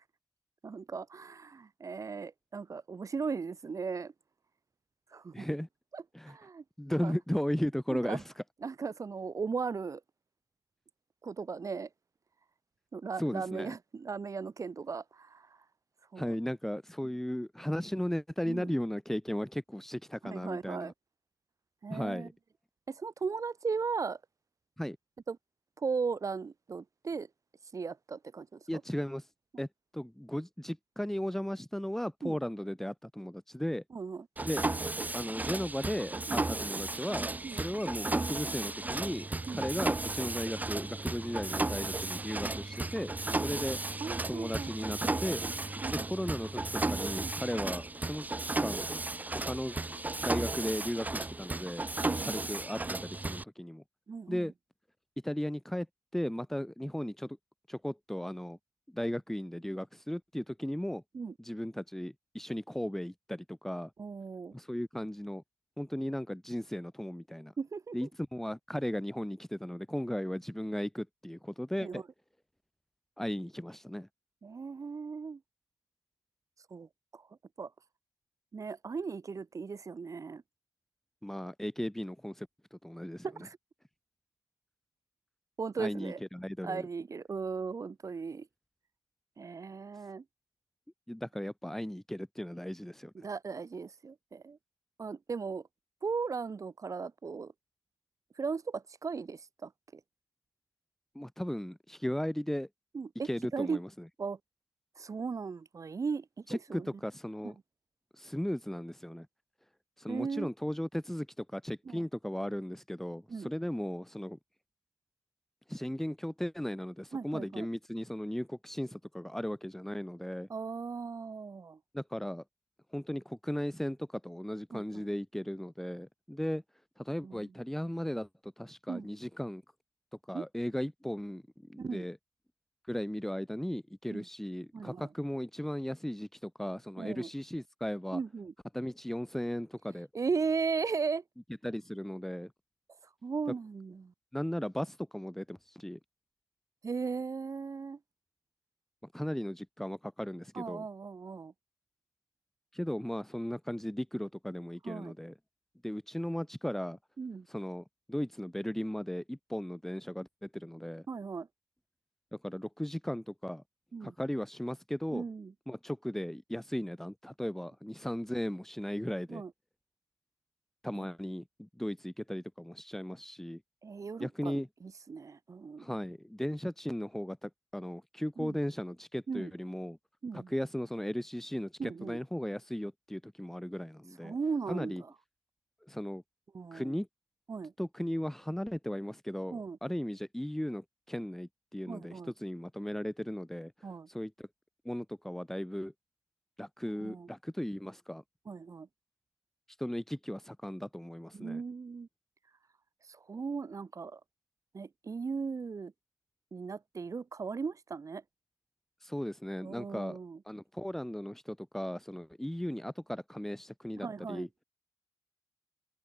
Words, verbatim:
なんか、ええ、なんか面白いですね。え、どなんどういうところがですか？なんかその思わぬことがね、ラそうですね。ラーメン屋ラーメン屋の件とか、はい、そなんかそういう話のネタう、うん、になるような経験は結構してきたかはいな、みたいな。はいはい。へえ。はい。え、その友達は、はい。えっと、ポーランドで知り合ったって感じなんですいや、か？違います。えっと、ごじ実家にお邪魔したのはうん。ポーランドで出会った友達で、はいはい。で、あの、ジェノバで会った友達は、うん。それはもう学部生の時に、うん。彼がうちの大学、学部時代の大学に留学してて、それであ友達になって、で、コロナの時とかに彼はその期間、他の大学で留学してたので、軽く会ってたり、その時にも。あ、うんうで、ん。イタリアに帰って、また日本にちょっとちょこっとあの大学院で留学するっていう時にも、うん。自分たち一緒に神戸行ったりとか、おお。そういう感じの、本当になんか人生の友みたいな。で、いつもは彼が日本に来てたので、今回は自分が行くっていうことではいはい。会いに来ましたね。ええ、そうか。やっぱ、ね、会いに行けるっていいですよね。まあ、エーケービー のコンセプトと同じですよね。ほんとですね。会いに行けるアイドル。会いに行ける。うーん、ほんとに。ええ。だからやっぱ会いに行けるっていうのは大事ですよね。だ大事ですよね。あ、でも、ポーランドからだと、フランスとか近いでしたっけ？まあ多分日帰りでうん。行え、けると日帰り？思いますね。あ、そうなんだ。いいいいチェッですよね。クとかそのうん。スムーズなんですよね。そへのもちろんえ。搭乗手続きとかチェックインとかはあるんですけど、うん。うん。それでもその宣言協定内なので、そはいこまではいはい。厳密にその入国審査とかがあるわけじゃないので、ああ。だから本当に国内線とかと同じ感じうんうん。で行けるので、で、例えばイタリアまでだと確かうん。にじかんとうん？か映画いっぽんうん。でぐらい見る間に行けうん。るし、価はいはい。格も一番安い時期とか、その うん。エルシーシー 使えばうんうん。片道よんせんえんとかでええ！行けたりするので、そうだなんだ。なんならバスとかも出てますし、へえ。まあ、かなりの実感はかかるんですあああけど、あああ。けどまあそんな感じで陸路とかでも行けるはい。ので、で、うちの町からうん。そのドイツのベルリンまでいっぽんの電車が出てるので、はいはい。だからろくじかんとかうん。かかりはしますけど、うん。まあ、直で安い値段、例えばに、さんぜんえんもしないぐらいで、はい。たまにドイツ行けたりとかもしちゃいますし、えー、ヨーロッパ逆に、いいっすね。うん。はい、電車賃の方がた、あの、急行うん。電車のチケットようん。りも、うん。格安のその エルシーシー のチケットうんうん。代の方が安いよっていう時もあるぐらいなんそで、うなんだ。かなり、その、うん。国はい。と国は離れてはいますけど、はい。ある意味じゃ イーユー の圏内っていうので、はいはい。一つにまとめられてるので、はい。そういったものとかはだいぶ楽、うん。楽と言いますか、はいはい。人の行き来は盛んだと思いまうすね。ーん。そう、なんか、ね、イーユー になって色々変わりましたね。そうですね。うなんか、んうん。あの、ポーランドの人とか、その イーユー に後から加盟した国だっはいはい。たり、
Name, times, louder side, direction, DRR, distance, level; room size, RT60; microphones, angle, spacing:
voice 1, 0.6-4.1 5.1-5.5 5.9-6.6 7.0-7.1 7.9-8.2 8.6-10.0 11.2-11.9 12.9-15.6 16.1-16.3 18.4-18.7 20.2-20.9 21.8-22.3 22.9-24.2 25.3-25.4 25.8-27.3 27.7-28.6 29.5-29.6 32.2-32.4 33.9-34.2 36.3-36.4 37.4-37.6 39.5-39.6 42.4-42.5 44.0-45.0 45.8-46.1 47.2-47.3 52.0-52.4 54.1-54.5 61.1-61.3 64.0-64.5 67.6-68.1 71.8-72.0 74.4-75.4 76.7-77.7 78.5-80.4 83.2-83.6 85.6-86.2 86.6-88.5 89.4-90.2 93.2-94.6 95.0-95.6 96.0-97.5 98.3-100.0 102.9-103.8 104.2-104.4 104.9-106.9 107.4-107.5 110.1-110.5 111.8-112.0 113.3-113.5 117.1-117.7 120.5-121.8 124.7-125.1 127.2-127.5 128.9-129.1 130.3-130.4 131.8-132.0 134.1-134.2 134.7-135.1 137.0-137.3 138.1-138.5 140.1-141.2 143.0-144.1 146.8-148.0 150.5-151.5 154.8-155.1 157.2-157.5 161.1-161.5 163.9-164.1 165.1-165.5 169.3-169.5 170.9-171.1 173.8-175.9 178.4-178.6 179.3-179.5 180.2-180.5 181.8-182.2 184.2-185.1 186.5-187.0 187.5-187.7 189.5-189.8 191.9-192.3 193.8-194.1 197.0-197.3 198.4-198.9 201.3-202.1 203.0-204.2 204.7-205.9 206.5-208.2 209.6-210.4 214.0-214.6, right 5 dB, 45° right, 1.7 m, -37 dB
voice 2, 5.3-5.7 6.1-6.3 6.8-8.2 13.2-13.7 16.2-20.9 21.9-22.3 24.8-25.0 28.7-29.2 29.6-29.7 29.9-33.8 34.4-34.6 35.1-43.8 44.3-45.4 45.9-48.9 49.3-49.8 50.2-51.8 52.2-53.8 54.3-54.5 55.2-55.9 56.1-57.4 57.7-58.6 58.9-61.0 61.4-63.9 64.5-65.4 65.8-67.5 67.9-72.0 73.2-74.1 81.2-83.3 85.8-86.8 91.1-93.1 101.1-102.7 103.2-103.9 106.5-107.6 108.2-109.3 110.0-114.4 115.7-120.5 121.9-122.4 122.9-126.6 127.0-129.6 130.3-131.4 131.7-132.2 132.9-138.2 138.7-140.1 141.6-142.5 144.3-146.0 149.1-150.9 152.7-155.3 155.8-157.0 157.5-161.1 162.3-163.6 164.0-165.2 165.7-169.4 170.8-173.6 174.2-174.7 175.8-180.0 180.3-184.3 184.7-185.0 185.9-186.2 186.7-187.1 187.8-193.7 194.1-194.5 194.8-195.9 196.6-198.2 199.8-201.6 209.0-210.2 210.5-214.5, equal, 5° left, 2.6 m, -36 dB
Mechanisms, 34.4-53.4, right 2 dB, 20° right, 3.5 m, -34 dB
open air
wide cardioid pair, 135°, 8 cm